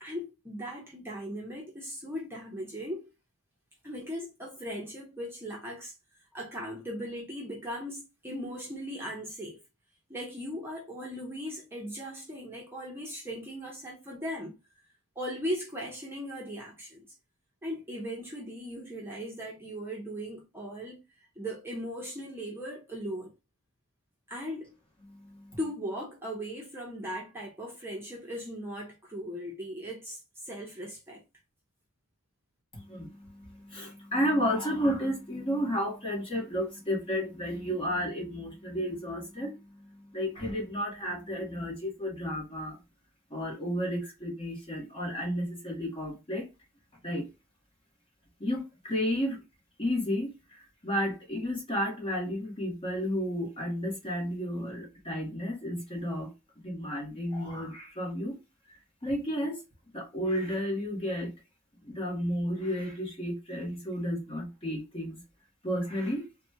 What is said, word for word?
And that dynamic is so damaging because a friendship which lacks accountability becomes emotionally unsafe. Like you are always adjusting, like always shrinking yourself for them, always questioning your reactions. And eventually you realize that you are doing all the emotional labor alone. And to walk away from that type of friendship is not cruelty, it's self respect. I have also noticed, you know, how friendship looks different when you are emotionally exhausted. Like you did not have the energy for drama or over explanation or unnecessary conflict. Like you crave easy, but you start valuing people who understand your tiredness instead of demanding more from you. Like, yes, the older you get, the more you appreciate friends who does not take things personally.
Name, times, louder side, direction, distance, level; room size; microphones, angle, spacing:
voice 1, 0.0-3.1 3.8-5.9 6.3-9.6 10.1-14.5 15.1-17.0 17.6-21.0 21.4-23.3 24.3-24.7 25.6-31.2, equal, 10° right, 0.9 m, -38 dB
voice 2, 25.1-25.6 32.7-42.8 43.3-46.4 47.0-47.2 48.4-49.4 49.8-58.3 59.0-59.6 59.9-61.3 61.8-65.2 65.6-66.3, equal, 25° left, 1.5 m, -32 dB
4.0 x 2.3 x 2.8 m
head